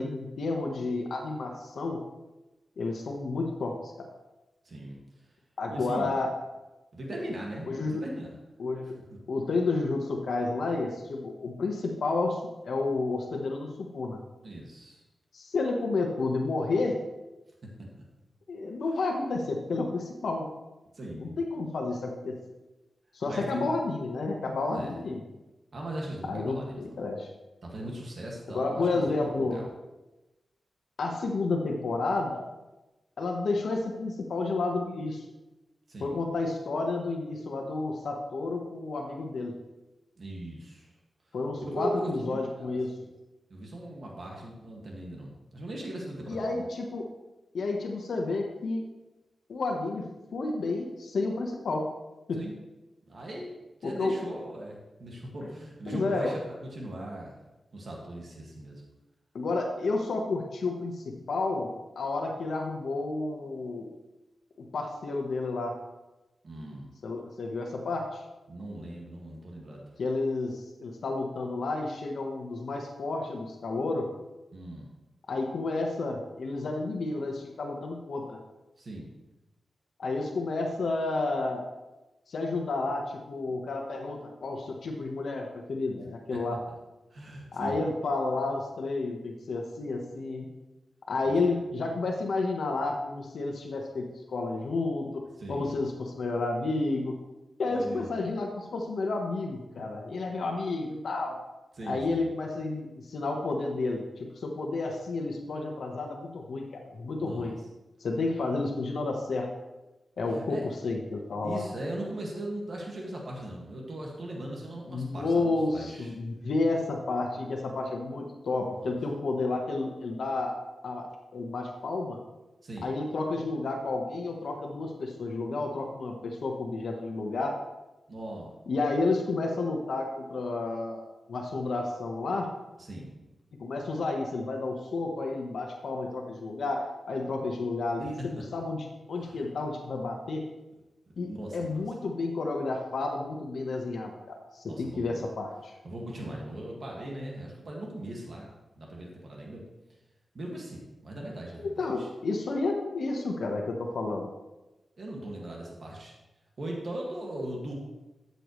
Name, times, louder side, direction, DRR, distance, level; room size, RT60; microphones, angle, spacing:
voice 1, 0.0-2.0 2.8-4.1 5.6-6.3 7.7-8.0 8.6-8.9 9.3-12.4 12.6-14.2 15.3-17.0 18.5-20.4 21.2-22.4 23.1-25.2 26.3-27.3 28.5-29.6 31.0-32.4 33.2-35.2 36.0-39.5 41.3-42.9 46.3-47.0 47.5-48.8 49.5-51.9 52.3-52.4 53.8-54.1 55.9-56.3 59.3-63.9 64.7-65.7 67.0-68.2 70.0-74.1 75.3-78.4 80.0-81.6 82.3-86.6 87.5-90.5 91.1-95.2 95.5-97.2 97.6-101.4 101.8-107.5 108.0-109.5 110.2-111.6 114.9-120.5 120.8-121.1 121.3-122.2 122.8-127.6 128.7-132.5 133.6-140.4 141.2-145.7 151.6-154.3, left 3 dB, 80° left, 1 dB, 1.2 m, -31 dB
voice 2, 4.6-5.0 5.7-6.1 6.9-8.4 14.4-15.0 20.9-21.4 23.2-23.8 24.7-24.9 25.7-27.0 27.6-29.6 35.9-36.2 40.2-40.9 41.7-42.8 43.5-46.7 52.3-52.5 53.1-57.4 57.7-58.8 66.4-66.9 68.5-69.8 74.5-74.9 78.8-79.1 86.3-86.4 87.1-87.9 91.2-91.4 95.4-95.8 97.6-98.2 101.7-102.3 107.2-107.5 110.3-110.7 111.4-116.1 118.8-118.9 122.6-122.9 128.1-128.5 132.8-133.1 138.2-138.4 139.1-139.4 141.2-141.8 144.7-145.3 145.8-149.6 150.3-152.1 155.0-156.1 156.6-157.7, right 1 dB, 50° right, -2 dB, 1.9 m, -39 dB
13.5 x 8.0 x 3.2 m, 1.1 s
wide cardioid pair, 145°, 0 cm